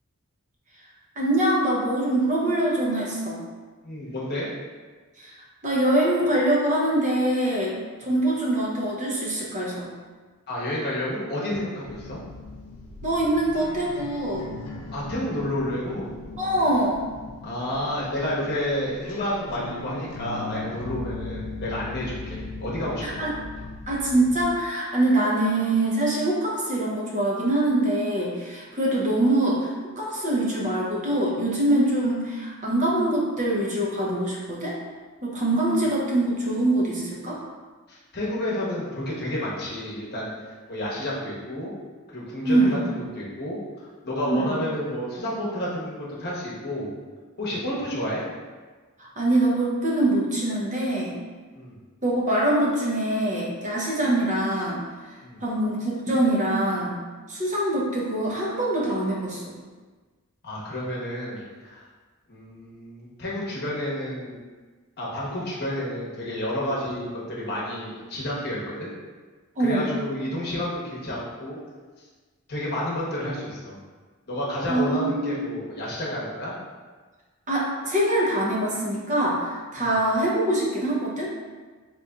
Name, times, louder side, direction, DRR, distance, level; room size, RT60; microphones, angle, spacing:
voice 1, 1.2-3.4 5.2-5.3 5.6-7.8 8.1-9.9 13.0-14.5 16.4-17.0 23.0-23.3 23.9-34.8 35.2-37.4 42.4-42.8 44.3-44.6 49.0-51.2 52.0-54.8 55.4-57.0 57.3-59.4 69.6-69.9 74.7-75.5 77.5-81.3, right 1 dB, 35° right, -4 dB, 0.7 m, -24 dB
voice 2, 3.8-4.5 10.5-12.2 14.9-16.1 17.4-23.2 37.9-40.3 40.7-41.7 42.1-43.6 44.0-46.9 47.4-48.3 51.5-51.7 55.2-55.4 60.4-61.8 62.3-64.4 65.0-68.9 69.6-71.6 72.5-73.7 74.3-76.5 79.8-79.9, left 1 dB, 45° left, -6 dB, 0.9 m, -30 dB
sound 1, 11.8-24.5, left 3 dB, 70° left, 0.5 m, -39 dB
4.0 x 2.9 x 2.3 m, 1.4 s
head